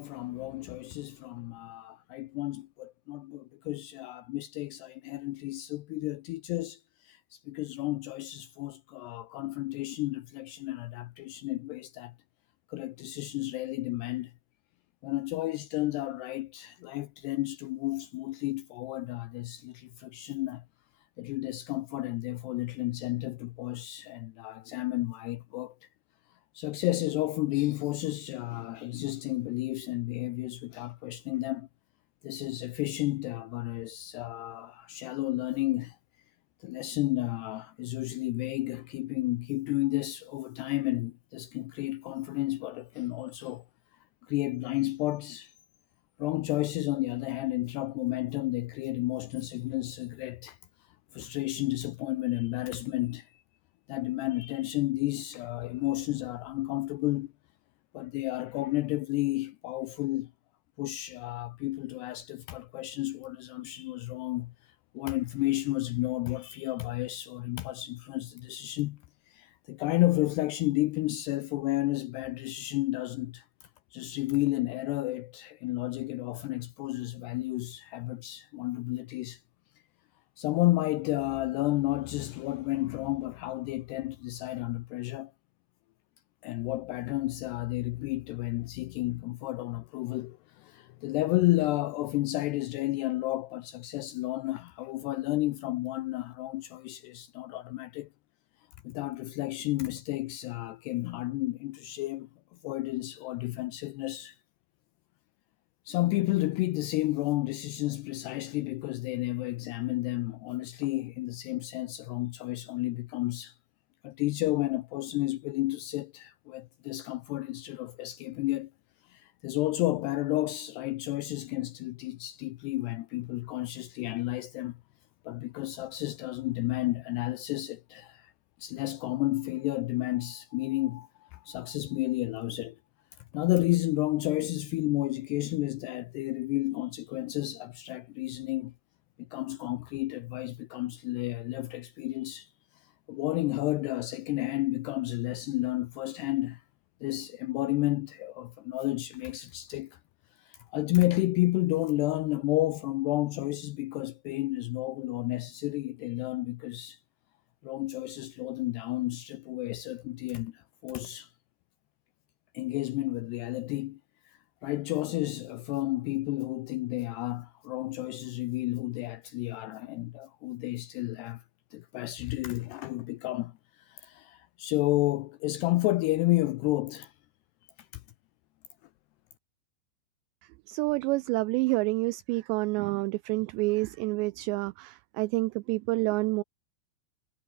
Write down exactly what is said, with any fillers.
from wrong choices, from uh, right ones, but not b- because uh, mistakes are inherently superior teachers. It's because wrong choices force uh, confrontation, reflection, and adaptation in ways that correct decisions rarely demand. When a choice turns out right, life tends to move smoothly forward. Uh, there's little friction, uh, little discomfort, and therefore little incentive to pause and uh, examine why it worked. Success is often reinforces uh, existing beliefs and behaviors without questioning them. This is efficient, uh, but is uh, shallow learning. The lesson uh, is usually vague. Keeping keep doing this over time, and this can create confidence, but it can also create blind spots. Wrong choices, on the other hand, interrupt momentum. They create emotional signals, regret, frustration, disappointment, embarrassment that demand attention. These uh, emotions are uncomfortable, but they are cognitively powerful, push uh, people to ask difficult questions. What assumption was wrong? What information was ignored? What fear, bias, or impulse influenced the decision? The kind of reflection deepens self awareness. Bad decision doesn't just reveal an error, it in logic it often exposes values, habits, vulnerabilities. Someone might uh, learn not just what went wrong, but how they tend to decide under pressure and what patterns uh, they repeat when seeking comfort or approval. The level uh, of insight is rarely unlocked, but success alone. However, learning from one uh, wrong choice is not automatic. Without reflection, mistakes uh, can harden into shame, avoidance, or defensiveness. Some people repeat the same wrong decisions precisely because they never examine them honestly. In the same sense, a wrong choice only becomes a teacher when a person is willing to sit with discomfort instead of escaping it. There's also a paradox. Right choices can still teach deeply when people consciously analyze them, but because success doesn't demand analysis, it, it's less common. Failure demands meaning, success merely allows it. Another reason wrong choices feel more educational is that they reveal consequences. Abstract reasoning becomes concrete, advice becomes li- lived experience. A warning heard uh, secondhand becomes a lesson learned firsthand. This embodiment of knowledge makes it stick. Ultimately, people don't learn more from wrong choices because pain is noble or necessary. They learn because wrong choices slow them down, strip away certainty, and force engagement with reality. Right choices affirm people who think they are. Wrong choices reveal who they actually are and uh, who they still have the capacity to, to become. So, is comfort the enemy of growth? So it was lovely hearing you speak on uh, different ways in which uh, I think people learn more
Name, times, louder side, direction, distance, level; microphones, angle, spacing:
voice 1, 0.0-12.1 12.7-14.3 15.0-20.6 21.2-25.9 26.5-31.7 32.2-36.0 36.6-43.6 44.2-45.5 46.2-50.6 51.1-53.4 53.9-57.3 57.9-60.3 60.8-69.0 69.3-79.4 80.4-85.3 86.4-98.1 98.8-102.3 102.6-104.4 105.9-113.6 114.0-118.7 119.1-124.8 125.2-128.3 128.6-132.8 133.3-138.7 139.3-142.5 142.8-146.6 147.0-150.0 150.4-157.0 157.6-161.3 162.5-164.0 164.3-171.4 171.7-177.1 177.9-178.0, left 18 dB, 85° left, 2.4 m, -31 dB
voice 2, 180.7-186.4, right 22 dB, 90° right, 2.5 m, -28 dB
omnidirectional pair, 5.6 m